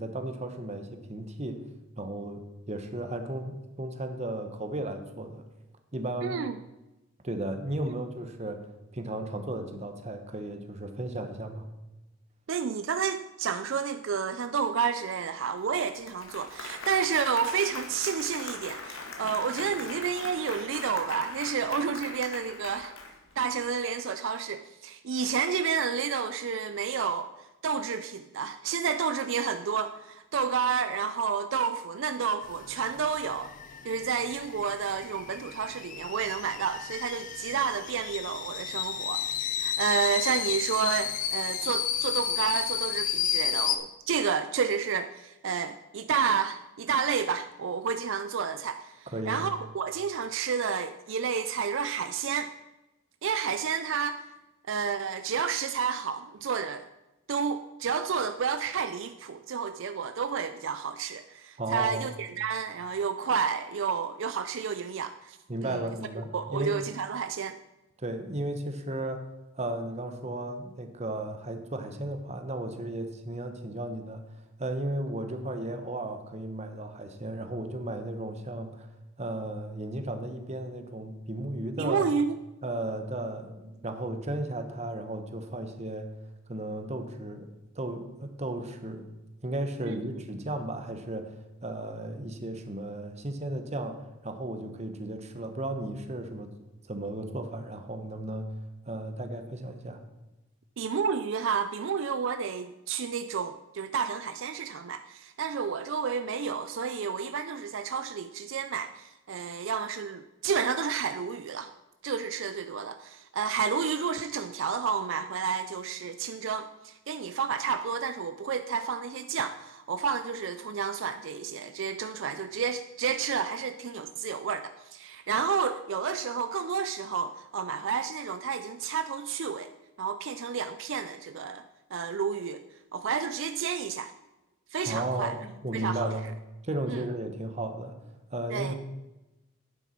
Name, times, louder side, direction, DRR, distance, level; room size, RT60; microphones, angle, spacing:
voice 1, 0.0-1.6 2.0-5.4 5.9-6.4 7.2-11.7 49.1-49.5 61.6-62.1 65.5-66.8 68.0-69.2 69.5-74.2 74.6-78.9 79.2-82.1 82.6-86.1 86.5-87.5 87.7-89.0 89.4-91.3 91.6-96.5 96.9-98.5 98.9-100.0 134.9-136.2 136.6-137.9 138.3-138.7, right 1 dB, 30° right, 7 dB, 1.0 m, -35 dB
voice 2, 6.2-6.6 7.9-8.0 12.5-22.9 23.4-27.3 27.6-33.5 33.8-52.5 53.2-54.3 54.7-56.9 57.3-65.8 66.3-67.6 81.8-82.4 89.9-90.0 100.8-111.7 112.0-129.7 130.0-131.6 131.9-132.6 132.9-134.1 134.7-135.4 135.7-136.1 136.9-137.0 138.5-138.7, right 6 dB, 65° right, 10 dB, 0.4 m, -30 dB
Applause, 15.6-15.7 15.9-23.5, left 3 dB, 80° left, 1.8 m, -41 dB
Tea kettle boiling various levels of whistle, 32.4-43.8, left 8 dB, 40° left, 0.7 m, -32 dB
11.0 x 9.2 x 4.4 m, 1.0 s
head